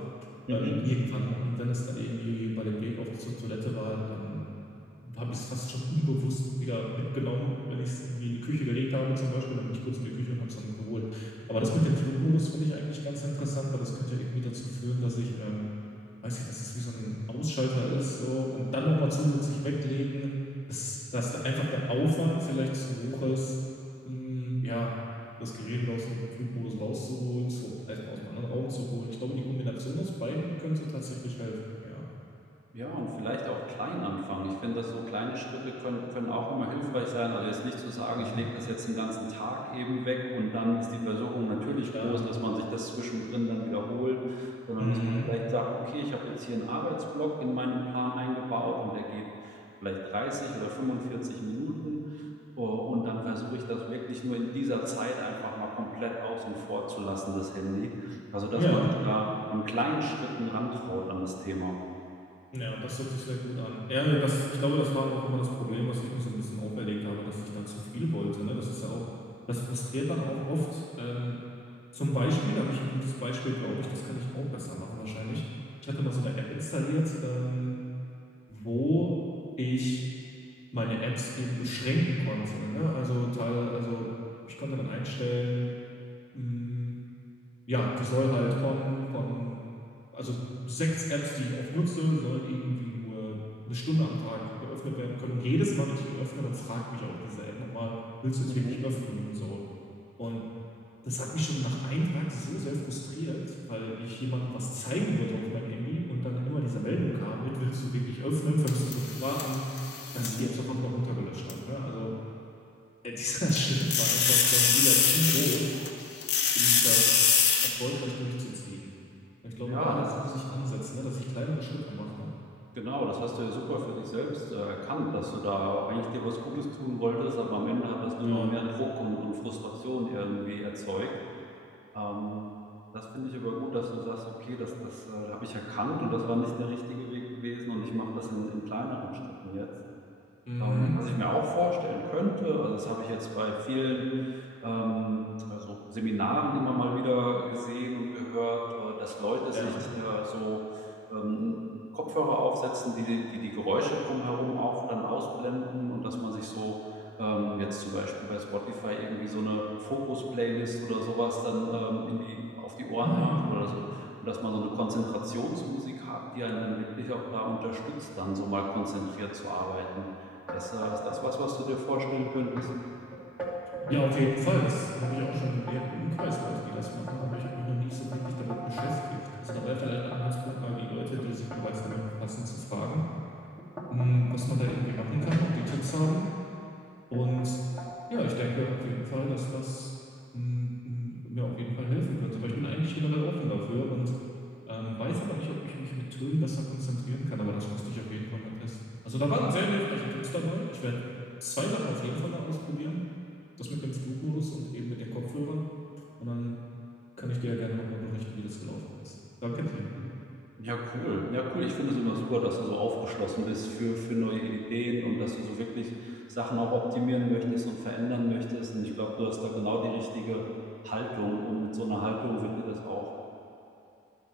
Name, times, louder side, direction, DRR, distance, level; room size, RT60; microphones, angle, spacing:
voice 1, 0.5-4.4 5.0-15.7 16.2-20.3 20.7-23.5 24.1-24.9 25.4-32.1 38.1-38.4 41.9-42.2 44.8-45.3 58.5-58.9 62.5-69.0 69.5-71.3 71.9-75.4 75.8-77.8 78.5-79.2 79.6-80.0 80.7-84.1 84.4-85.7 86.3-86.9 87.7-89.6 90.1-90.4 90.6-93.4 93.7-98.0 98.2-99.6 100.2-100.4 101.0-109.6 110.1-112.1 113.0-115.7 116.5-117.2 117.8-118.9 119.4-122.3 128.2-128.5 140.5-141.0 149.5-149.8 163.0-163.8 173.9-183.1 183.9-186.3 187.1-187.6 188.1-189.9 190.3-194.1 194.7-201.0 201.4-203.0 203.6-205.7 206.2-206.5 207.2-209.1 209.4-210.1, equal, 40° left, -3 dB, 1.4 m, -31 dB
voice 2, 32.7-52.2 52.6-61.8 98.5-98.8 110.2-110.5 119.6-120.3 122.7-131.1 131.9-132.5 132.9-139.1 139.4-139.7 140.6-151.6 151.9-170.1 170.5-172.7 210.6-220.4 220.8-223.1, equal, 45° right, 0 dB, 0.9 m, -32 dB
sound 1, 108.7-110.4 111.5-111.6 113.5-115.9 116.2-117.7, left 7 dB, 65° left, 0.8 m, -24 dB
sound 2, 170.5-171.4 171.7-172.2 172.6-172.7 173.1-174.3 174.8-179.1 179.5-182.0 182.7-182.8 183.3-186.4 187.1-187.5 187.8-188.5, right 1 dB, 5° right, 1.3 m, -39 dB
12.0 x 5.9 x 4.5 m, 2.7 s
head